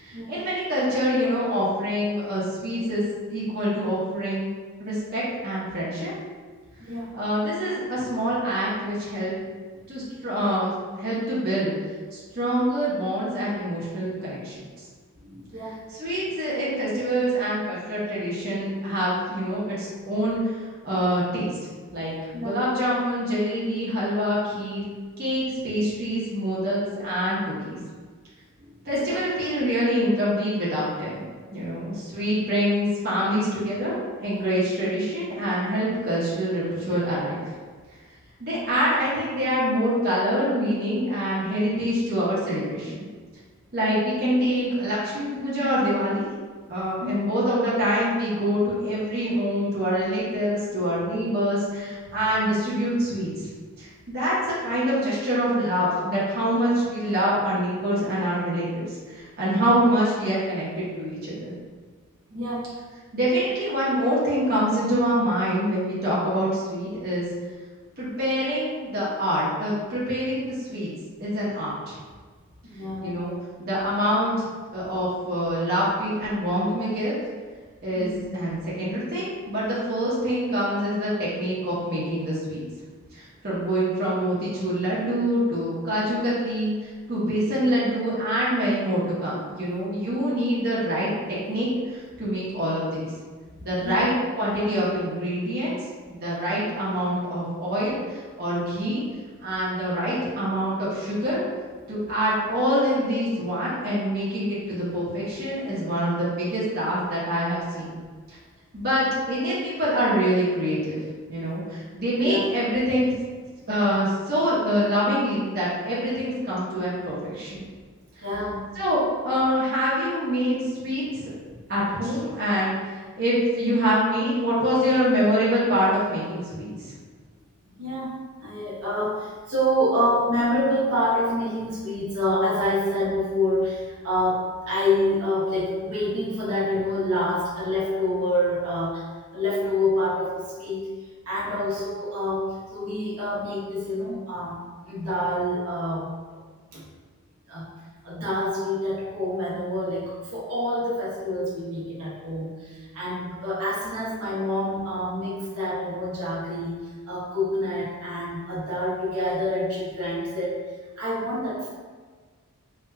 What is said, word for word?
In many culture, you know, offering uh, sweets is equal to offering respect and friendship. Yeah. Uh, this is a small act which help to str- uh, help to build stronger bonds and emotional connections. Yeah. Sweets uh, in festivals and cultural tradition have, you know, its own uh, taste, like Yeah. gulab jamun, jalebi, halwa, kheer, cakes, pastries, modaks, and cookies. Yeah. Festival feel really incomplete without them. You know, sweet brings families together, encourage tradition, and help cultural ritual alive. They add, I think, they add more color, meaning, and heritage to our celebration. Like we can take Lakshmi Puja or Diwali. Uh, in both of the time, we go to every home, to our relatives, to our neighbors, and distribute sweets. That's a kind of gesture of love, that how much we love our neighbors and our relatives, and how much we are connected to each other. Yeah. Definitely, one more thing comes into my mind when we talk about sweet is preparing the art. Uh, preparing the sweets is an art. Yeah. You know, the amount uh, of uh, love we and warmth we give is Mm. an secondary thing, but the first thing comes is the technique of making the sweets, from going from motichur laddu to kaju katli to besan laddu and many more to come. You know, you need the right technique to make all of these, the Yeah. right quantity of ingredients, the right amount of oil or ghee, and the right amount of sugar to add all in these one and making it to the perfection is one of the biggest tasks that I have seen. But Indian people are really creative, you know. They Yeah. make everything s- uh, so uh, lovingly that everything's come to an perfection. Yeah. So, uh, have you made sweets at home? And if you have made, what was your memorable part of making sweets? Yeah, I uh so uh memorable part of making sweets, uh, as I said before, uh I uh like waiting for that, you know, last leftover uh leftover part of the sweet. And also uh so we uh make this, you know, um dal uh uh, a dal sweet at home whenever, like, for all the festivals we make it at home. And uh, as soon as my mom uh, mixed that, you know, jaggery, uh, coconut and a dal together and she grinds it, I want that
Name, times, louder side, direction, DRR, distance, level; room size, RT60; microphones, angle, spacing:
voice 1, 0.0-3.0 3.3-4.5 4.8-6.1 7.1-9.3 9.9-11.7 12.1-14.6 15.9-21.5 21.9-22.1 22.4-27.8 28.8-31.1 31.5-37.4 38.4-43.1 43.7-46.3 46.7-53.5 53.8-61.5 63.1-67.2 68.0-70.9 71.2-72.0 73.0-73.3 73.6-77.2 77.8-82.6 83.1-93.1 93.6-94.1 94.4-95.7 96.1-99.0 99.4-101.4 101.9-107.9 108.3-108.4 108.7-111.0 111.3-113.1 113.7-117.6 118.2-118.3 118.7-121.3 121.7-126.9, equal, 45° right, -8 dB, 0.9 m, -25 dB
voice 2, 6.8-7.1 15.2-15.8 22.3-22.6 28.6-29.2 47.0-47.2 59.6-59.7 62.3-62.7 72.6-73.2 77.9-78.3 93.5-93.6 93.8-94.1 112.2-112.5 118.2-118.7 121.5-121.6 127.7-139.1 139.3-140.9 141.3-146.4 146.7-146.8 147.5-147.7 148.0-160.6 161.0-161.7, left 1 dB, 90° right, -7 dB, 1.1 m, -27 dB
4.5 x 2.9 x 2.3 m, 1.5 s
head